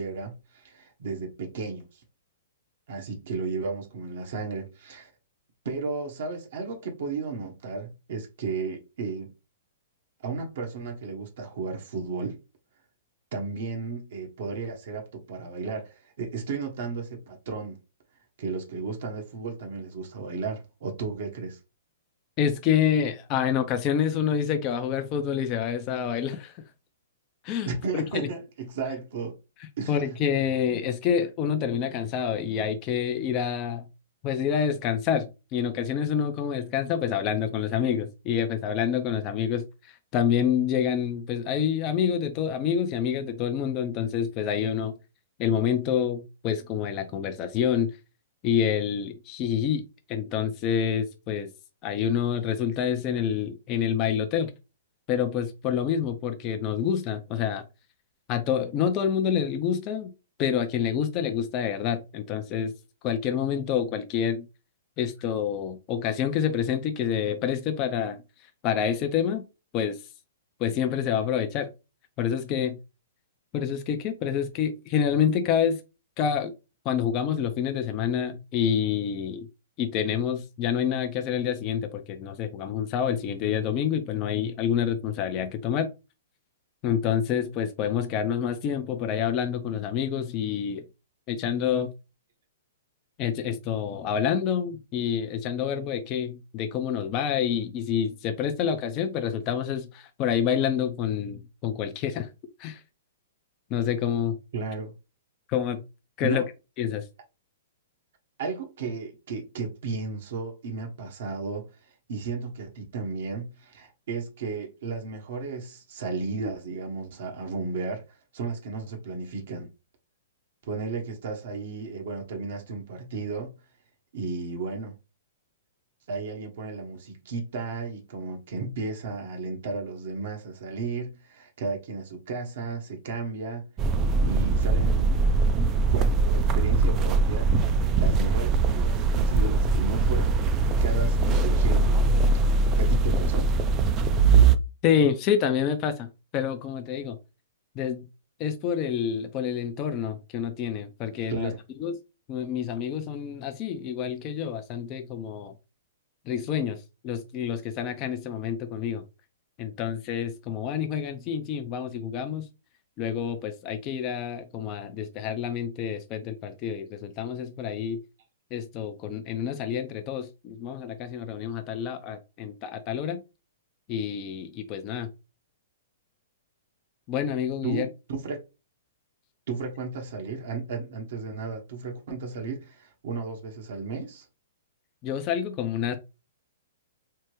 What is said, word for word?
considera desde pequeños, así que lo llevamos como en la sangre. Pero, ¿sabes? Algo que he podido notar es que eh, a una persona que le gusta jugar fútbol, también eh, podría ser apto para bailar. Eh, estoy notando ese patrón, que los que le gustan el fútbol también les gusta bailar. ¿O tú qué crees? Es que ah, en ocasiones uno dice que va a jugar fútbol y se va a esa a bailar. Porque, Exacto. porque es que uno termina cansado y hay que ir a, pues ir a descansar. Y en ocasiones uno como descansa, pues hablando con los amigos. Y eh, pues hablando con los amigos también llegan, pues hay amigos de todo, amigos y amigas de todo el mundo. Entonces, pues ahí uno, el momento, pues como de la conversación y el jijiji. Entonces, pues ahí uno resulta es en el, en el bailoteo. Pero pues por lo mismo, porque nos gusta. O sea. A to- no todo el mundo le gusta, pero a quien le gusta, le gusta de verdad. Entonces, cualquier momento o cualquier esto, ocasión que se presente y que se preste para, para ese tema, pues, pues siempre se va a aprovechar. Por eso es que, por eso es que, ¿qué? Por eso es que generalmente cada vez, cada, cuando jugamos los fines de semana y, y tenemos, ya no hay nada que hacer el día siguiente, porque no sé, jugamos un sábado, el siguiente día es domingo y pues no hay alguna responsabilidad que tomar. Entonces, pues podemos quedarnos más tiempo por ahí hablando con los amigos y echando ech- esto, hablando y echando verbo de qué, de cómo nos va y, y si se presta la ocasión, pues resultamos es por ahí bailando con, con cualquiera. No sé cómo, Claro. cómo, qué es lo que No, piensas. algo que, que, que pienso y me ha pasado, y siento que a ti también, es que las mejores salidas, digamos, a, a rumbear son las que no se planifican. Ponele que estás ahí, eh, bueno, terminaste un partido y bueno, ahí alguien pone la musiquita y como que empieza a alentar a los demás a salir, cada quien a su casa, se cambia y salen. Bueno, por experiencia propia, las mejores salidas han sido las que no planificadas, no elegir. ¿A ti te pasa? Sí, sí, también me pasa, pero como te digo, des- es por el, por el entorno que uno tiene, porque los Claro, amigos, mi- mis amigos son así, igual que yo, bastante como risueños, los, los que están acá en este momento conmigo. Entonces, como van y juegan, sí, sí, vamos y jugamos, luego pues hay que ir a como a despejar la mente después del partido y resultamos es por ahí esto, con, en una salida entre todos, vamos a la casa y nos reunimos a tal, la- a, en ta- a tal hora y, y pues nada. Bueno, amigo Guillermo, tú, tú, fre- tú frecuentas salir, an- an- antes de nada, tú frecuentas salir una o dos veces al mes. yo salgo como unas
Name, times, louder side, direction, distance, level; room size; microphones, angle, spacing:
voice 1, 0.0-2.0 2.9-5.1 5.6-9.3 10.2-12.4 13.3-17.8 18.4-21.6 27.6-29.4 29.8-30.0 30.7-30.8 104.5-104.9 106.2-106.5 108.4-111.7 112.1-118.0 118.3-119.7 120.6-123.5 124.1-125.0 126.1-135.3 135.6-137.5 138.0-142.4 142.7-143.5 151.3-151.6 177.6-178.4 179.5-184.3, right 4 dB, 65° right, 0.9 m, -34 dB
voice 2, 22.4-26.5 27.4-28.3 29.9-33.9 34.2-44.9 45.4-47.9 48.4-51.5 51.8-54.5 55.1-57.6 58.3-60.1 60.4-62.7 63.0-64.4 65.0-68.2 68.6-69.4 69.7-70.0 70.6-71.7 72.2-72.8 73.5-75.8 76.2-76.5 76.8-79.5 79.8-85.9 86.8-90.8 91.3-91.9 93.2-102.3 102.6-102.8 103.7-104.4 105.5-105.8 106.2-106.4 106.8-107.0 144.8-147.2 147.8-148.1 148.4-151.5 151.8-152.0 152.3-155.5 156.3-156.8 157.0-159.0 159.6-162.5 163.0-168.0 168.5-173.2 173.9-175.1 177.1-177.9 185.0-186.0, left 8 dB, 35° left, 0.5 m, -27 dB
sound 1, 133.8-144.6, right 4 dB, 30° right, 0.4 m, -21 dB
3.3 x 2.1 x 3.0 m
hypercardioid pair, 130°, 0 cm